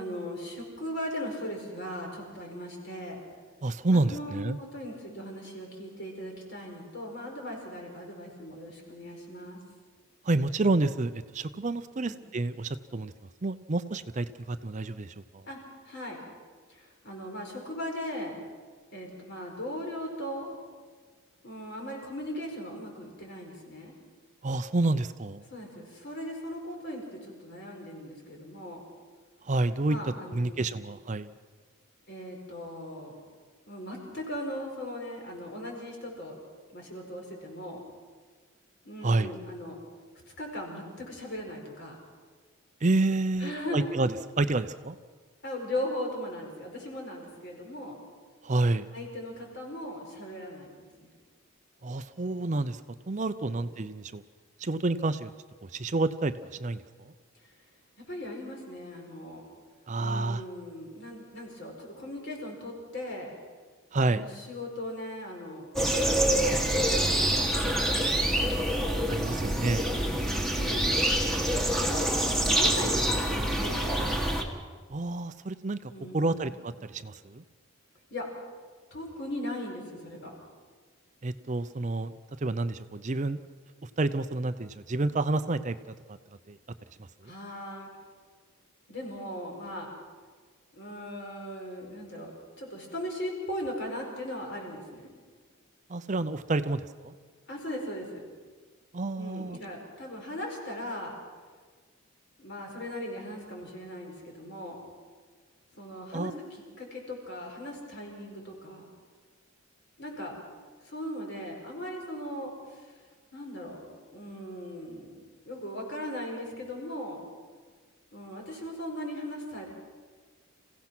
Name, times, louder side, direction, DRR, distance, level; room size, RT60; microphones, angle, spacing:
voice 1, 0.0-3.2 3.9-9.6 12.0-12.2 15.5-15.6 15.8-16.2 16.7-18.3 18.9-20.5 21.4-23.9 25.5-28.8 29.9-30.7 32.1-33.1 33.7-36.4 36.7-37.8 38.8-39.8 40.4-41.9 43.4-43.9 45.4-47.9 48.9-50.8 53.4-53.6 58.0-59.4 60.0-63.3 64.1-65.7 66.1-68.9 69.8-70.9 71.5-72.1 72.4-74.2 75.9-76.6 78.1-78.3 78.9-80.3 87.2-87.9 88.9-89.9 90.7-95.1 97.5-98.2 99.1-101.1 102.4-104.8 105.8-108.8 110.0-110.3 110.8-112.9 113.3-113.8 114.1-115.2 115.4-117.2 118.1-119.7, left 1 dB, 55° left, 0 dB, 5.1 m, -38 dB
voice 2, 3.6-4.6 10.3-13.1 13.4-15.4 24.4-25.4 29.4-30.0 30.3-31.3 39.0-39.3 42.8-44.1 44.4-45.0 48.4-48.9 51.8-52.8 53.1-54.2 54.6-55.3 55.6-56.3 56.6-57.1 59.9-60.4 63.9-64.2 69.1-69.9 74.9-77.4 81.2-82.1 82.4-83.4 84.0-85.8 86.5-86.6 95.9-97.1 98.9-99.6 106.1-106.3, right 2 dB, 35° right, 11 dB, 0.5 m, -29 dB
sound 1, 65.8-74.4, right 1 dB, ahead, 1.6 m, -26 dB
27.5 x 16.5 x 6.1 m, 1.5 s
head